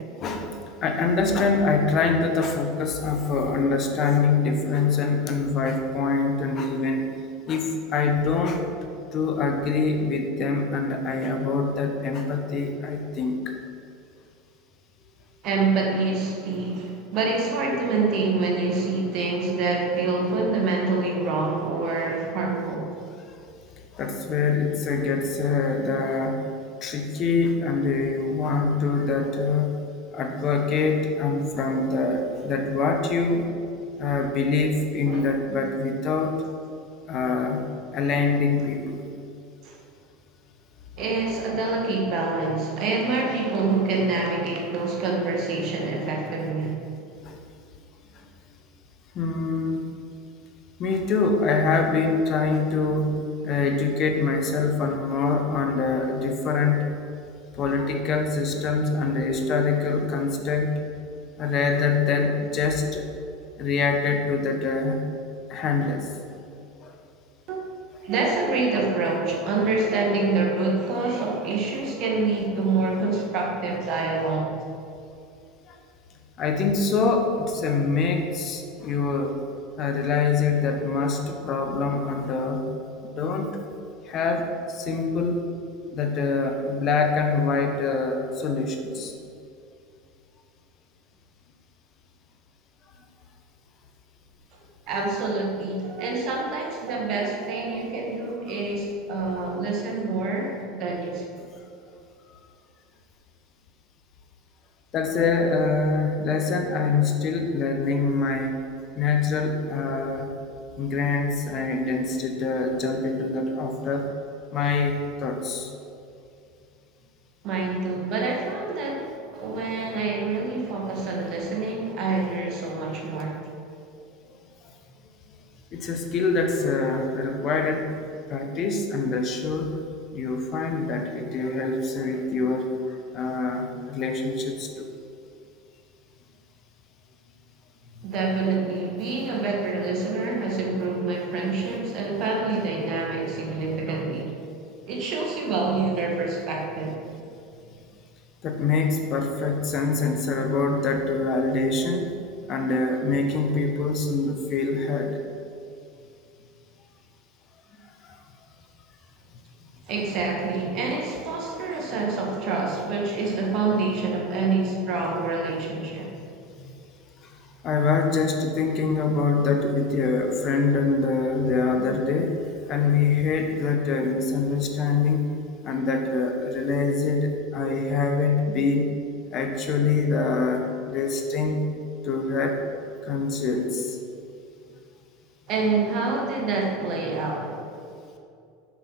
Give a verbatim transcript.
I understand. I tried that the focus of uh, understanding difference and, and viewpoint, and even if I don't to agree with them, and I about that empathy. I think Empathy is key, but it's hard to maintain when you see things that feel fundamentally wrong or harmful. that's where it uh, gets uh, the tricky, and you want to that uh, advocate and from the that what you uh, believe in that, but without uh, aligning people. It's a delicate balance. I admire people who can navigate those conversations effectively. Me too. I have been trying to uh, educate myself on more on the different political systems and the historical construct rather than just reacted to the uh, handlers. That's a great approach. Understanding the root cause of issues can lead to more constructive dialogue. I think so. It's a makes you uh, realize it that must problem and uh, don't have simple that uh, black and white uh, solutions. Absolutely. And sometimes the best thing you can do is uh, listen more than you speak. That's a uh, lesson I'm still learning my natural uh, ingredients and instead uh, jump into that after my thoughts. Mine too. But I found that when I really focus on listening, I hear so much more. It's a skill that's uh, required practice and uh, sure you find that it helps with your uh, relationships too. Definitely, being a better listener has improved my friendships and family dynamics significantly. It shows you value their perspective. That makes perfect sense and it's about that validation and uh, making people feel heard. Exactly. And it's fostered a sense of trust, which is the foundation of any strong relationship. I was just thinking about that with a friend and uh, the other day, and we had that uh, misunderstanding and that uh, realized I haven't been actually the listening to her conscience. And how did that play out?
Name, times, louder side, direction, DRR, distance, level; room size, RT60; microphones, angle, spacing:
voice 1, 0.1-7.1 7.5-8.6 9.1-13.5 23.9-26.4 26.8-29.7 30.1-33.4 34.0-36.4 37.1-37.6 37.9-39.0 47.2-47.4 49.1-49.9 50.8-56.8 57.5-60.8 61.4-63.1 63.6-65.0 65.5-66.1 66.8-66.9 75.7-75.8 76.4-79.4 79.8-82.6 83.0-83.5 84.0-85.4 85.9-89.1 104.9-108.6 109.0-110.3 110.8-114.1 114.5-115.7 125.7-128.0 128.3-129.7 130.1-134.9 148.4-152.1 152.5-155.2 158.1-158.2 167.2-167.3 167.6-172.4 172.7-175.2 175.6-178.9 179.3-181.6 182.0-182.6 183.0-184.0, left 4 dB, 45° left, 4 dB, 1.2 m, -24 dB
voice 2, 15.4-22.9 35.1-35.2 39.6-39.8 41.0-46.8 67.5-74.5 94.9-101.2 117.4-123.4 138.0-144.3 144.9-147.0 159.9-166.1 185.5-187.6, right 3 dB, 55° right, -1 dB, 2.1 m, -26 dB
7.2 x 6.1 x 5.8 m, 2.5 s
hypercardioid pair, 95°, 0 cm